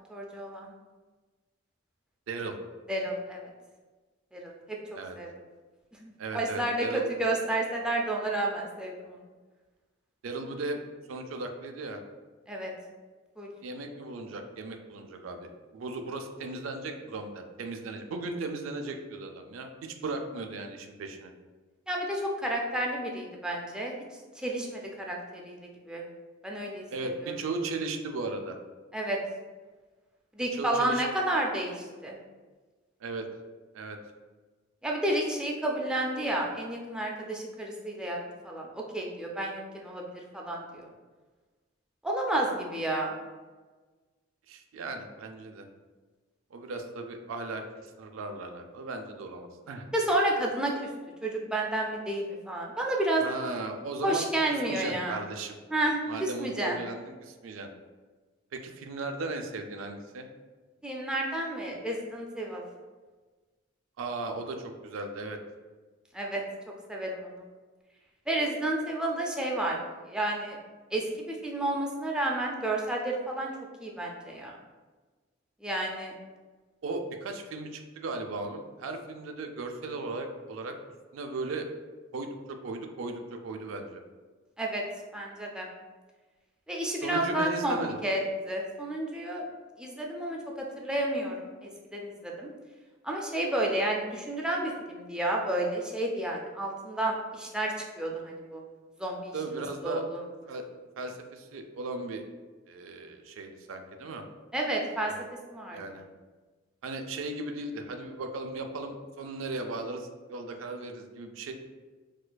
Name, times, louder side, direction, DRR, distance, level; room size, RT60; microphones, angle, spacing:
voice 1, 0.1-0.7 2.9-3.5 4.3-4.8 5.2-5.3 6.0-9.2 12.5-12.7 13.4-13.5 21.9-23.9 24.4-25.6 25.9-26.0 26.4-26.8 27.2-27.3 28.9-29.2 30.3-32.2 34.8-38.2 38.4-40.0 40.3-40.9 42.0-43.1 49.9-50.7 51.2-53.2 54.0-55.2 55.7-56.8 60.8-62.6 66.1-66.4 66.9-67.4 68.3-69.8 70.1-70.6 70.9-73.5 73.8-74.6 75.6-76.1 84.6-84.8 85.1-85.7 86.7-87.8 88.0-89.4 89.8-92.5 93.0-98.6 99.0-99.3 99.8-100.2 104.5-105.1 105.5-105.8, right 1 dB, 5° right, -2 dB, 0.4 m, -31 dB
voice 2, 2.3-2.6 4.9-5.2 6.2-7.1 10.2-10.8 11.1-12.0 13.6-21.3 26.9-28.6 30.5-31.0 33.0-33.3 33.7-34.0 44.5-45.7 46.5-49.9 53.2-54.2 54.7-55.6 56.1-57.7 58.5-60.3 64.0-65.4 76.8-80.8 81.1-81.7 82.1-84.0 87.0-88.0 99.3-100.0 100.5-100.6 101.0-102.2 102.7-104.2 105.1-105.2 105.7-106.0 106.8-111.5, right 3 dB, 85° right, 5 dB, 0.4 m, -37 dB
4.3 x 2.4 x 2.2 m, 1.3 s
head